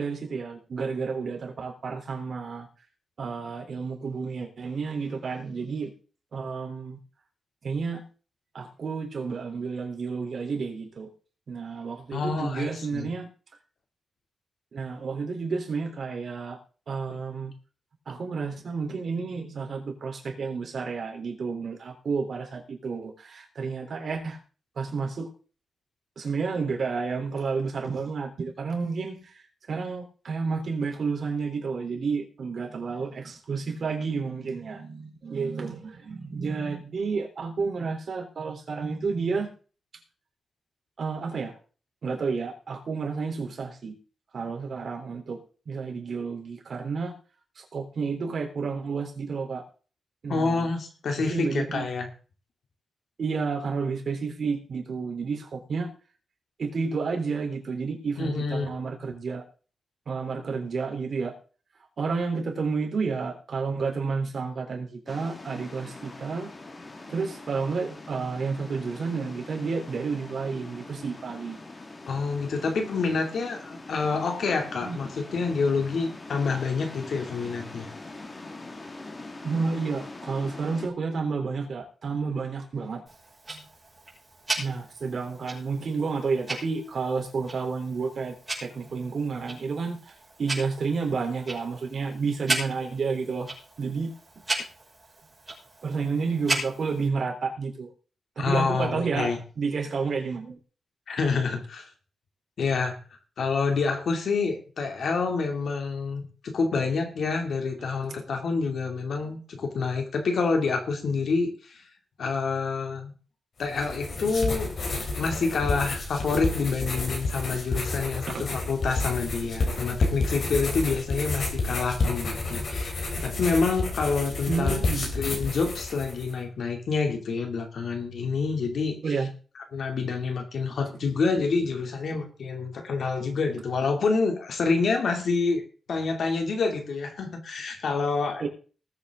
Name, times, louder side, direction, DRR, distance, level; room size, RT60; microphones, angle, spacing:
voice 1, 0.0-2.7 3.2-5.9 6.3-7.0 7.6-8.0 8.5-11.1 11.5-13.3 14.7-16.6 16.9-17.5 18.1-24.4 24.8-25.3 26.2-29.3 29.7-39.5 41.0-41.5 42.0-43.9 44.3-45.4 45.7-47.1 47.6-49.6 50.2-50.7 51.3-51.9 53.2-55.9 56.6-59.4 60.1-61.3 62.0-66.5 67.1-71.6 74.8-75.0 79.4-83.0 83.5-83.6 84.6-88.3 88.6-90.1 90.4-93.5 93.8-94.1 95.8-97.9 98.4-100.6 118.3-118.5 124.5-125.1 129.0-129.3 138.4-138.5, right 4 dB, 55° right, 1 dB, 3.5 m, -30 dB
voice 2, 12.1-13.1 50.3-52.1 58.2-58.8 72.1-77.9 98.4-99.4 101.1-101.9 102.6-103.0 103.4-111.8 112.2-113.1 113.6-124.8 125.2-129.0 129.5-135.6 135.9-138.5, left 4 dB, 70° left, 4 dB, 2.7 m, -27 dB
sound 1, 65.1-80.9, left 2 dB, 25° left, 2.0 m, -43 dB
Tick-tock, 83.1-97.1, right 2 dB, 20° right, 5.9 m, -36 dB
sound 2, 113.6-126.3, left 3 dB, 55° left, 3.7 m, -30 dB
19.5 x 8.3 x 3.8 m, 0.38 s
wide cardioid pair, 165°, 0 cm